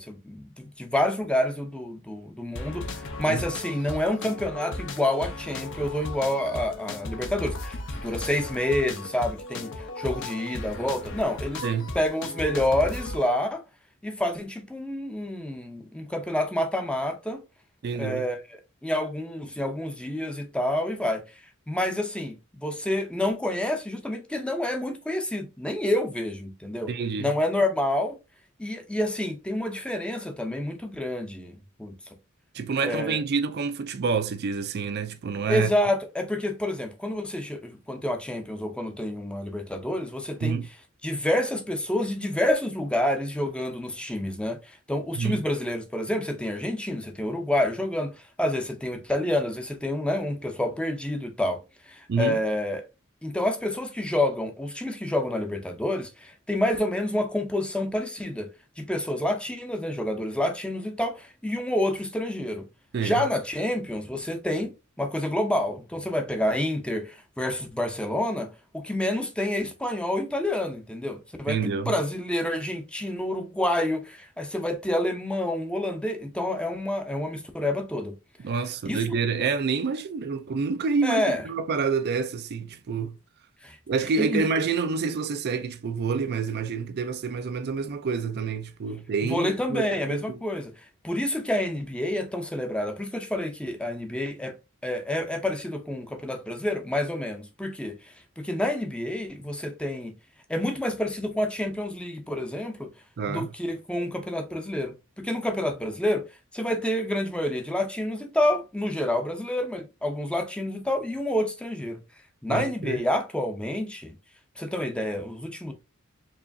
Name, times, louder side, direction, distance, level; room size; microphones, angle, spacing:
voice 1, 0.0-9.7 10.0-11.6 11.9-13.6 14.0-17.4 18.0-18.4 18.8-21.2 21.7-26.9 27.2-28.2 28.6-31.9 32.8-33.2 35.5-40.6 41.0-51.6 51.9-52.8 53.2-58.5 58.8-62.7 63.0-68.5 68.7-78.2 78.9-79.0 81.0-81.4 83.6-83.8 84.2-84.4 89.3-94.5 94.8-100.1 100.5-102.9 103.3-106.3 106.5-112.0 112.4-114.1 114.6-115.7, left 1 dB, 5° left, 0.6 m, -28 dB
sound 1, 2.6-13.2, left 2 dB, 60° left, 0.7 m, -36 dB
voice 2, 17.8-18.2 26.9-27.3 32.5-35.7 40.4-40.7 45.2-45.4 52.1-52.4 62.9-63.2 71.5-71.9 78.4-83.1 83.9-90.4 103.2-103.5 112.5-113.0, right 5 dB, 50° right, 0.4 m, -28 dB
4.7 x 3.0 x 2.6 m
head